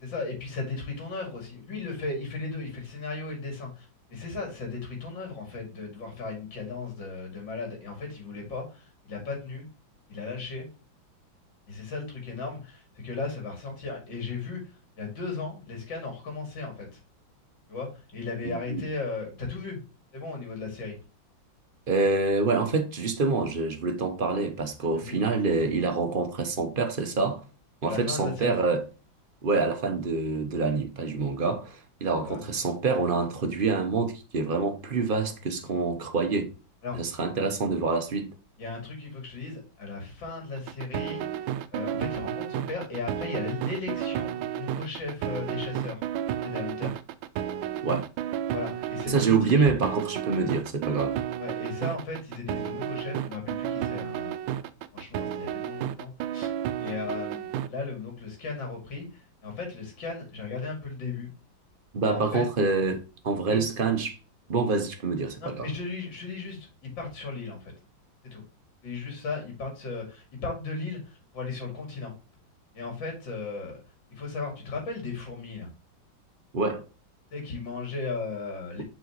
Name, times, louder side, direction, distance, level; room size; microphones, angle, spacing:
voice 1, 0.0-9.7 10.1-10.7 11.7-17.0 17.7-19.8 20.1-21.0 24.9-25.2 27.8-28.6 32.2-32.4 36.8-37.0 38.6-41.2 41.7-46.0 46.4-46.9 48.5-49.7 51.4-54.4 54.9-61.3 62.0-62.4 63.5-63.6 65.4-67.7 68.3-68.4 68.8-72.1 72.7-73.8 74.1-75.7 77.3-78.8, left 4 dB, 70° left, 3.2 m, -36 dB
voice 2, 18.4-18.8 21.9-27.4 27.8-28.8 29.4-36.5 37.0-38.3 47.8-48.1 49.1-51.1 61.9-64.2 64.5-65.7 76.5-76.8, right 4 dB, 40° right, 0.9 m, -26 dB
sound 1, 40.6-57.7, right 10 dB, 90° right, 1.4 m, -32 dB
6.7 x 4.9 x 3.0 m
omnidirectional pair, 2.1 m